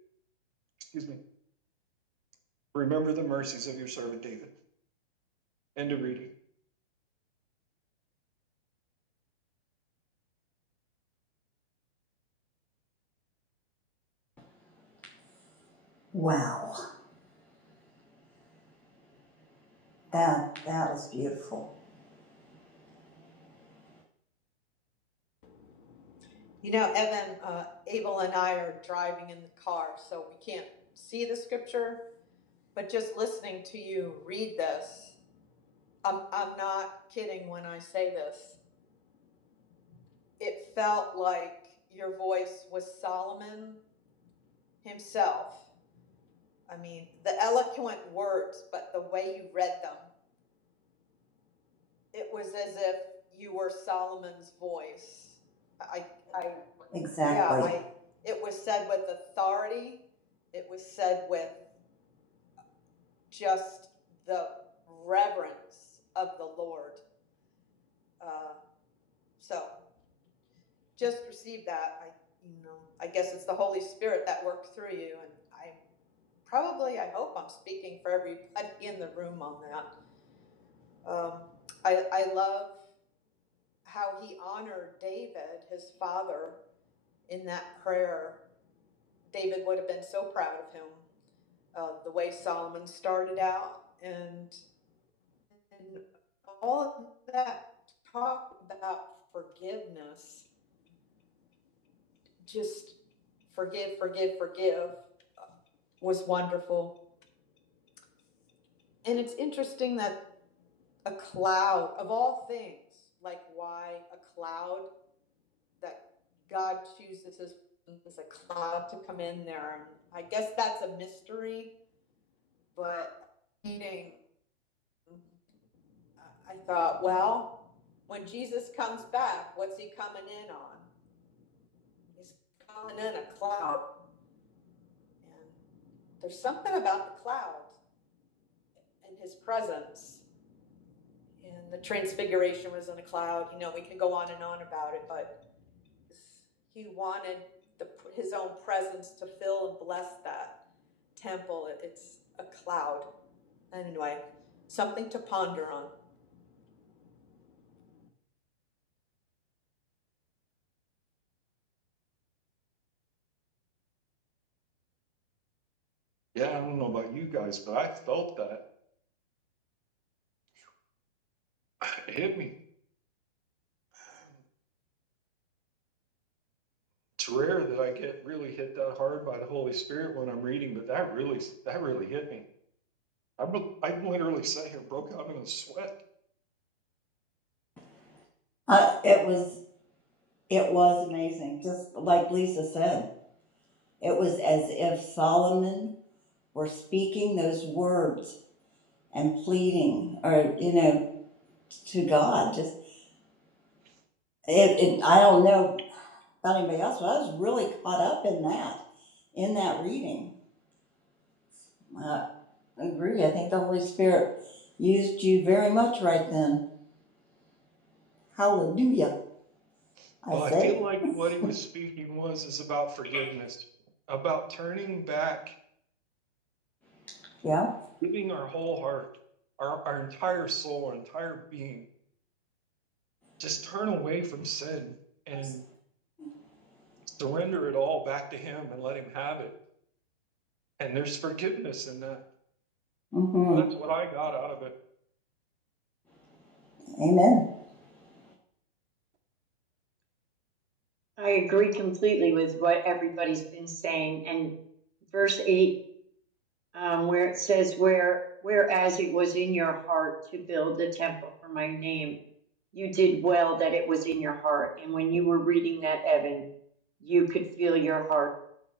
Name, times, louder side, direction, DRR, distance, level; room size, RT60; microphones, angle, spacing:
voice 1, 2.7-4.5 5.8-6.3 166.3-168.6 171.8-172.5 174.0-174.3 177.2-182.4 183.4-185.9 220.0-223.6 224.1-225.5 228.0-229.1 229.6-231.8 233.4-235.0 235.3-235.6 237.2-239.5 240.8-242.2 243.5-244.7, right 5 dB, 35° right, 6 dB, 1.2 m, -32 dB
voice 2, 16.1-16.9 20.1-21.6 56.9-57.6 188.7-189.5 190.5-193.0 194.0-195.9 196.6-198.1 199.1-201.0 201.8-202.7 204.5-205.7 206.4-208.7 209.3-210.3 211.9-212.2 212.8-214.2 214.8-216.6 218.4-219.1 220.3-220.7 223.1-223.2 227.4-227.7 236.2-236.3 243.1-243.6 247.0-247.4, left 1 dB, 5° left, -2 dB, 0.5 m, -25 dB
voice 3, 25.4-30.6 31.0-32.0 32.8-35.1 36.0-38.5 40.4-41.5 41.9-43.7 44.9-45.4 46.7-50.0 52.1-52.9 53.3-55.3 55.9-56.0 56.3-56.9 57.2-57.8 58.2-60.0 60.5-61.5 63.3-63.8 64.3-64.5 64.9-65.5 66.2-66.9 68.2-68.6 69.4-69.7 71.0-72.1 72.4-75.8 76.5-79.8 81.0-81.5 81.8-82.7 83.9-86.5 87.3-88.3 89.3-90.9 91.7-93.8 94.0-94.6 95.7-96.0 96.5-97.6 98.1-98.4 98.7-99.0 99.3-100.1 102.5-102.8 103.6-104.9 105.4-105.5 106.0-106.9 109.0-110.1 111.2-112.8 113.2-114.0 114.4-114.8 115.8-115.9 116.5-117.5 117.9-118.0 118.3-121.7 122.8-123.1 123.6-124.2 126.2-127.4 128.1-130.8 132.7-133.8 135.3-135.5 136.2-137.0 137.2-137.6 139.0-140.1 141.4-145.3 146.8-147.4 148.0-149.0 149.4-150.5 151.2-151.9 152.5-153.0 153.7-154.2 154.7-155.9, left 5 dB, 50° left, 5 dB, 1.6 m, -33 dB
voice 4, 251.2-254.5 255.1-255.7 256.7-262.2 262.7-266.4 267.0-268.3, right 5 dB, 90° right, 3 dB, 1.9 m, -26 dB
11.5 x 4.1 x 5.3 m, 0.67 s
hypercardioid pair, 145°, 33 cm